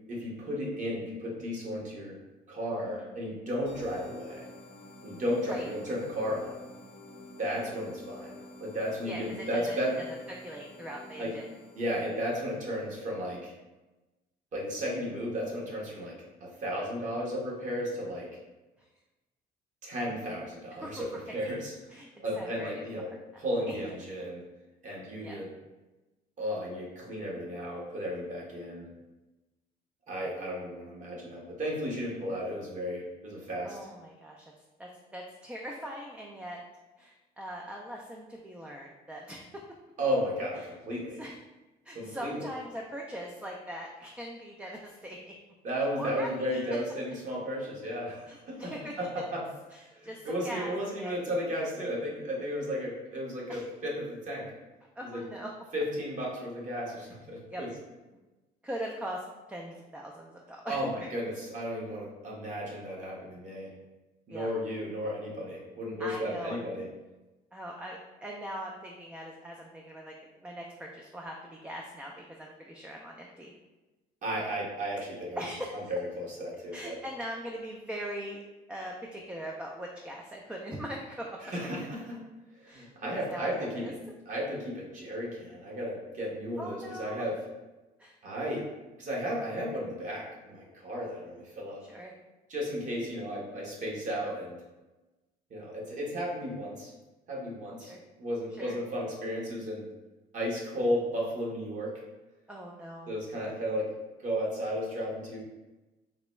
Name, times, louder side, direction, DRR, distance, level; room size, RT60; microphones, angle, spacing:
voice 1, 0.1-2.2 2.5-4.5 5.0-6.5 7.4-8.3 8.6-9.9 11.2-11.3 11.7-13.5 14.5-16.1 16.4-18.4 19.8-21.7 22.2-23.1 23.4-24.4 24.8-25.5 26.4-28.9 30.1-33.8 40.0-41.2 41.9-42.5 45.6-48.7 49.0-49.4 49.9-54.5 55.0-55.2 55.7-57.7 60.7-63.7 64.3-66.9 74.2-75.4 75.9-77.0 81.4-82.2 82.5-83.9 84.3-87.4 88.2-88.6 89.0-91.8 92.5-94.6 95.5-96.9 97.3-99.8 100.3-101.9 103.1-103.9 104.2-105.4, equal, 50° right, -3 dB, 1.2 m, -34 dB
sound 1, 3.7-13.0, left 2 dB, 80° left, 0.6 m, -49 dB
voice 2, 9.1-9.8 10.1-11.4 20.8-21.0 21.9-22.1 22.4-22.9 25.2-25.4 33.6-34.4 34.8-36.6 37.0-39.6 41.2-41.4 41.8-45.3 46.0-46.6 48.3-48.9 49.7-51.2 53.5-53.7 55.0-55.5 57.5-57.6 58.6-61.1 64.3-64.5 66.0-66.6 67.5-70.1 70.4-73.5 74.3-74.4 75.4-75.9 76.7-78.4 78.7-81.3 82.7-83.9 86.6-87.3 88.0-88.2 91.8-92.1 97.8-98.0 98.6-98.7 102.5-103.1, equal, 10° right, -1 dB, 0.3 m, -41 dB
3.8 x 2.2 x 3.1 m, 1.1 s
cardioid pair, 110°, 17 cm